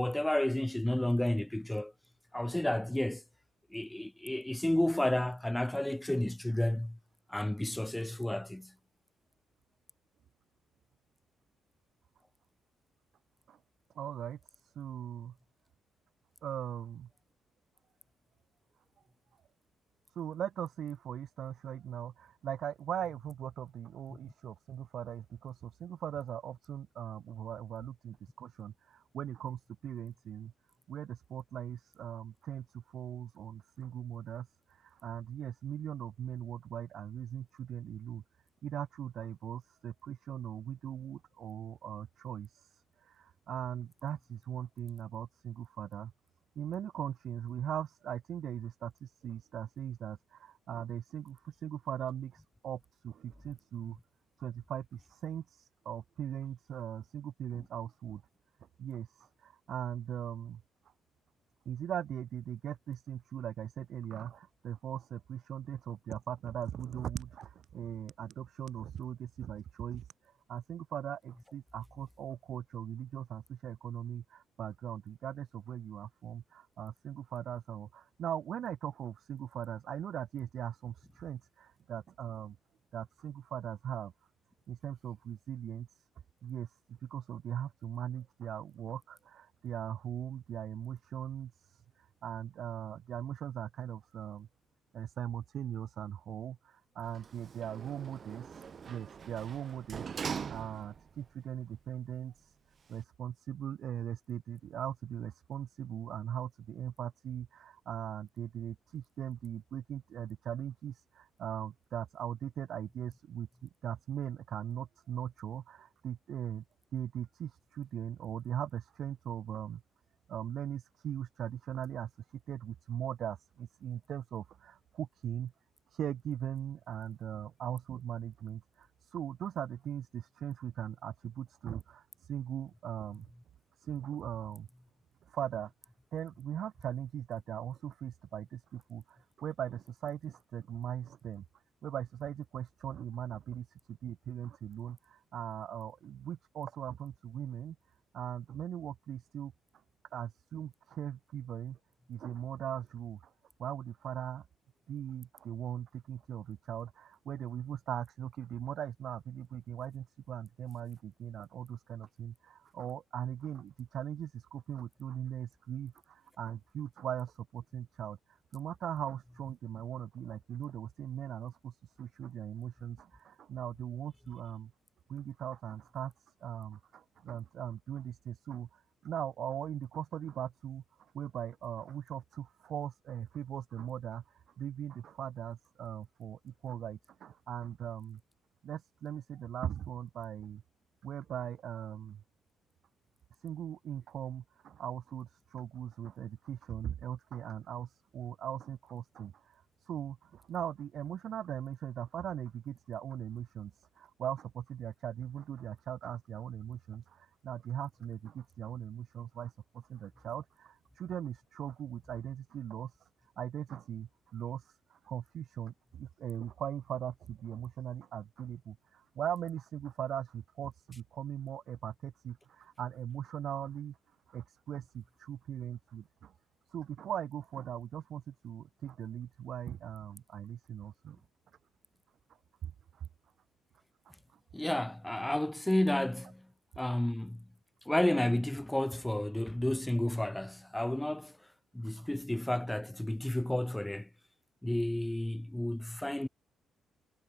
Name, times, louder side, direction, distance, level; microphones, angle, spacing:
voice 1, 0.0-1.9 2.3-3.2 3.7-7.0 7.3-8.7 234.5-236.4 236.8-237.4 237.8-241.4 241.7-244.1 244.6-246.3, left 1 dB, 5° left, 3.3 m, -31 dB
voice 2, 13.9-14.4 14.7-15.3 16.4-17.1 20.1-30.5 30.9-38.2 38.6-42.5 43.0-46.1 46.5-54.0 54.4-55.4 55.8-58.2 58.8-60.6 61.6-82.6 82.9-84.1 84.7-85.9 86.4-91.5 92.2-94.5 94.9-98.5 98.9-102.3 102.9-116.6 116.9-119.8 120.3-122.1 122.5-125.5 125.9-133.3 133.8-134.7 135.3-135.7 136.1-141.4 141.8-147.7 148.1-149.5 150.1-151.8 152.1-153.3 153.6-154.4 154.9-168.2 168.5-171.7 172.0-174.7 175.1-176.1 176.4-184.2 184.6-188.2 188.6-190.6 191.0-192.2 193.4-212.9 213.4-214.6 214.9-224.0 224.3-226.3 226.7-231.2 232.6-233.1 234.0-234.4 242.0-242.1, right 9 dB, 65° right, 3.3 m, -40 dB
Sliding door, 97.0-101.2 101.6-101.7, right 6 dB, 45° right, 2.9 m, -42 dB
cardioid pair, 90°, 0 cm